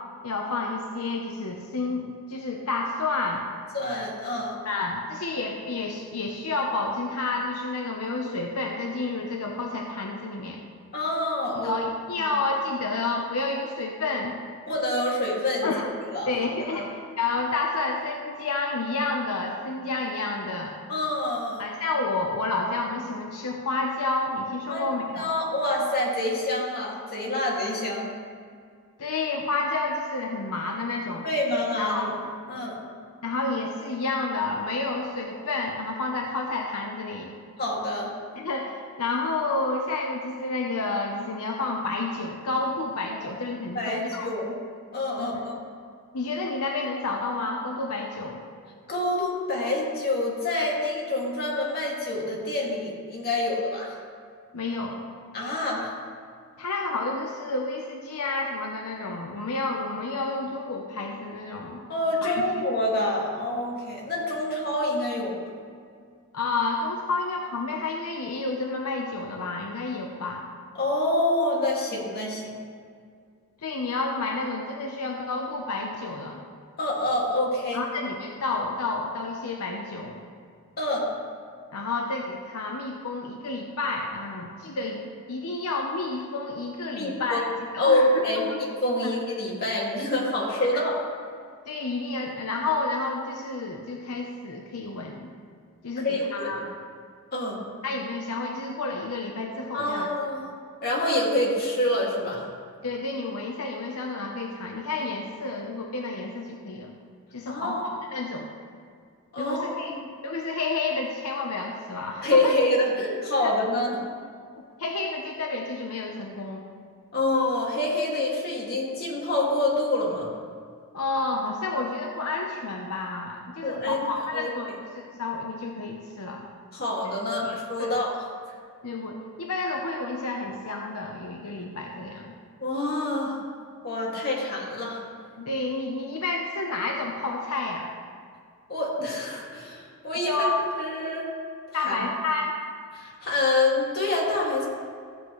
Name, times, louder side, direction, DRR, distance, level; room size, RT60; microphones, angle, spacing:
voice 1, 0.2-3.5 4.6-10.6 11.6-14.4 15.6-15.9 16.3-16.9 17.2-20.7 21.6-25.3 29.0-31.3 31.8-32.1 33.2-37.3 38.4-44.3 45.2-45.4 46.1-48.4 54.5-55.0 56.6-61.8 62.2-62.4 66.3-70.5 73.6-76.4 77.7-80.2 81.7-87.5 87.7-88.1 88.4-88.6 89.0-89.1 91.7-95.3 95.8-96.7 97.8-100.1 102.8-106.9 107.3-108.5 109.4-109.9 110.2-112.5 113.4-113.5 114.8-116.7 120.9-126.5 127.4-127.5 127.8-128.0 128.8-132.4 135.4-137.9 140.3-140.6 141.7-142.5, left 3 dB, 85° left, 1 dB, 0.8 m, -30 dB
voice 2, 3.7-4.6 10.9-11.7 12.2-12.3 14.7-15.7 16.1-16.3 16.7-16.9 20.9-21.6 24.7-24.9 25.1-28.1 31.2-32.1 32.5-32.8 37.6-38.1 43.7-44.5 44.9-45.6 48.9-53.9 55.3-55.9 61.9-65.5 70.7-72.6 76.8-77.8 80.8-81.1 86.9-87.4 87.8-91.0 96.0-96.6 97.3-97.6 99.7-100.5 100.8-102.4 107.5-107.9 109.3-110.0 112.2-114.0 117.1-120.3 123.6-124.0 124.3-124.8 126.7-128.1 132.6-133.4 133.8-135.0 138.7-140.5 140.8-141.3 141.8-142.0 143.0-144.7, left 2 dB, 45° left, -3 dB, 2.3 m, -26 dB
14.5 x 8.2 x 3.2 m, 2.1 s
head